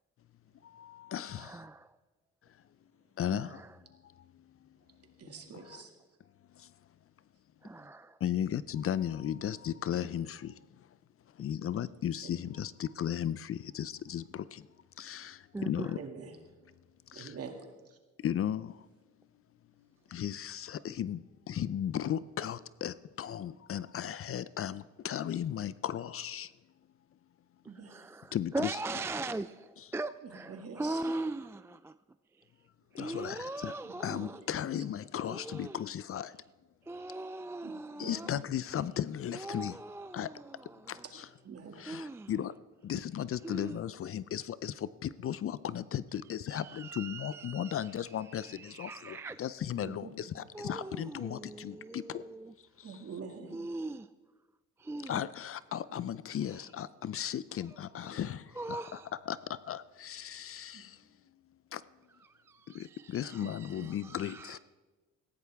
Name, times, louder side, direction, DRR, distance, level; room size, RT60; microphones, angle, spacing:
voice 1, 0.6-1.7 2.5-2.6 3.2-3.6 3.9-4.7 5.7-5.8 6.5-6.7 8.2-10.9 11.3-14.7 15.0-16.0 17.1-17.3 18.2-18.9 20.1-26.5 28.3-28.7 32.9-33.7 34.0-36.4 38.0-39.8 40.1-40.3 40.9-41.3 41.8-42.5 42.8-52.3 52.8-52.9 55.1-58.8 59.3-61.0 61.7-61.8 62.7-64.6, left 10 dB, 45° left, 17 dB, 0.5 m, -36 dB
voice 2, 1.3-2.0 3.3-3.8 7.6-8.2 15.5-16.0 27.8-32.0 32.3-32.5 32.9-34.4 35.2-35.8 36.8-38.4 39.3-41.0 41.8-42.3 43.4-43.8 46.5-49.4 50.5-52.5 53.5-54.1 54.8-55.2 56.5-56.7 57.7-58.3 58.5-59.1 62.2-64.6, right 2 dB, 10° right, 12 dB, 0.3 m, -41 dB
voice 3, 5.2-6.2 12.2-12.3 15.9-16.4 17.1-18.0 20.1-20.2 27.6-28.1 30.2-31.2 33.8-34.7 37.6-38.3 41.0-41.9 49.8-50.2 52.8-53.7 60.7-60.9 63.4-63.9, right 5 dB, 50° right, 4 dB, 2.3 m, -47 dB
18.5 x 15.5 x 3.5 m, 1.3 s
cardioid pair, 90°, 30 cm